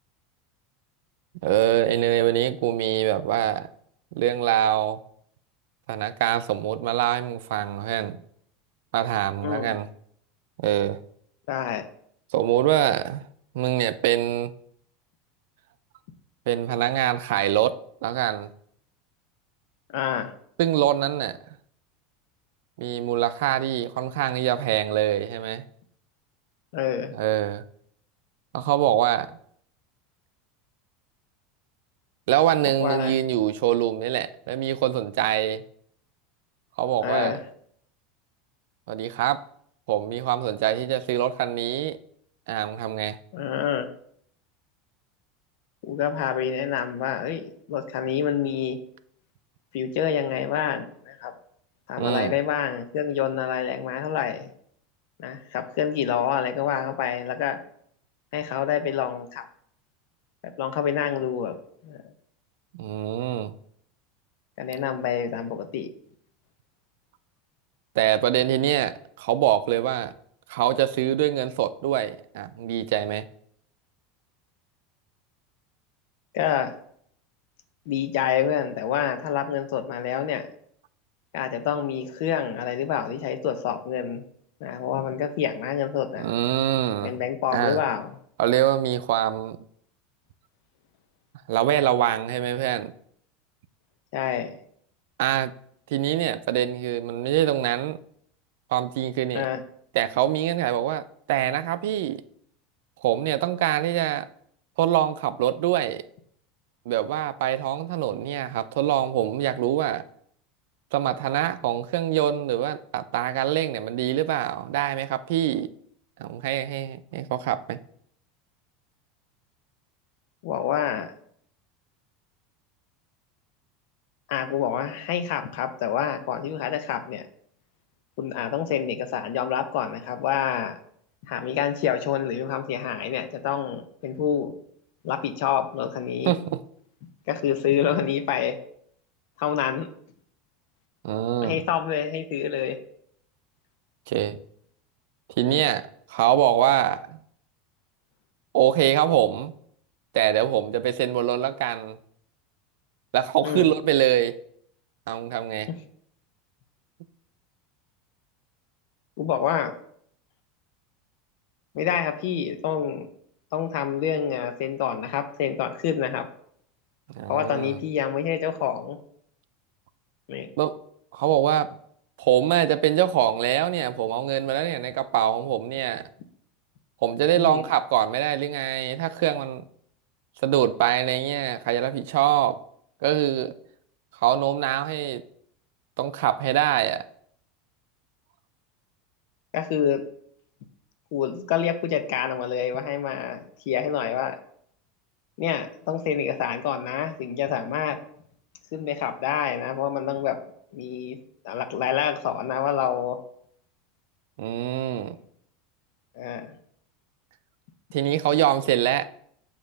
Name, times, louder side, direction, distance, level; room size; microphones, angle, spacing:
voice 1, 1.4-3.7 4.1-5.0 5.9-8.2 8.9-9.9 10.6-11.0 12.3-13.3 13.5-14.5 16.5-18.5 20.6-21.4 22.8-25.6 27.1-27.6 28.5-29.3 32.3-35.6 36.8-37.3 38.9-39.4 39.9-42.0 42.5-43.2 52.0-52.3 62.7-63.5 68.0-70.1 70.5-73.3 86.2-87.2 87.5-87.8 88.4-89.6 91.5-92.9 95.2-95.5 95.9-98.0 98.7-99.5 99.9-101.0 101.3-102.2 103.0-104.3 104.8-106.0 106.9-110.0 110.9-115.7 116.2-117.8 136.3-136.6 141.0-141.6 144.1-144.4 145.4-147.1 148.5-149.5 150.1-152.0 153.1-154.3 155.1-155.7 167.1-167.8 170.6-170.7 171.1-171.7 172.2-176.0 177.0-179.6 180.4-182.6 183.0-183.5 184.2-185.2 186.0-187.0 204.4-205.2 207.9-209.1, right 13 dB, 80° right, 0.3 m, -24 dB
voice 2, 9.4-9.7 11.5-11.9 19.9-20.3 26.7-27.1 32.8-33.1 37.0-37.4 43.3-43.9 45.8-48.8 49.7-51.3 51.9-54.5 55.2-57.6 58.3-59.5 60.4-61.6 61.8-62.0 64.6-65.9 76.3-76.7 77.9-80.5 81.3-84.2 84.6-86.3 87.0-88.1 94.1-94.6 99.3-99.6 120.4-121.1 124.3-127.3 128.2-130.8 131.3-134.5 135.0-136.4 137.3-138.6 139.4-139.9 141.4-142.8 145.4-145.6 153.4-153.6 155.7-155.8 159.2-159.7 161.7-163.1 163.5-166.3 167.3-169.0 170.3-170.5 177.4-177.6 189.5-190.0 191.1-194.4 195.4-198.0 198.7-200.4 200.7-201.2 201.4-203.2 206.1-206.5, left 9 dB, 75° left, 0.6 m, -27 dB
6.4 x 2.9 x 5.2 m
supercardioid pair, 125°, 0 cm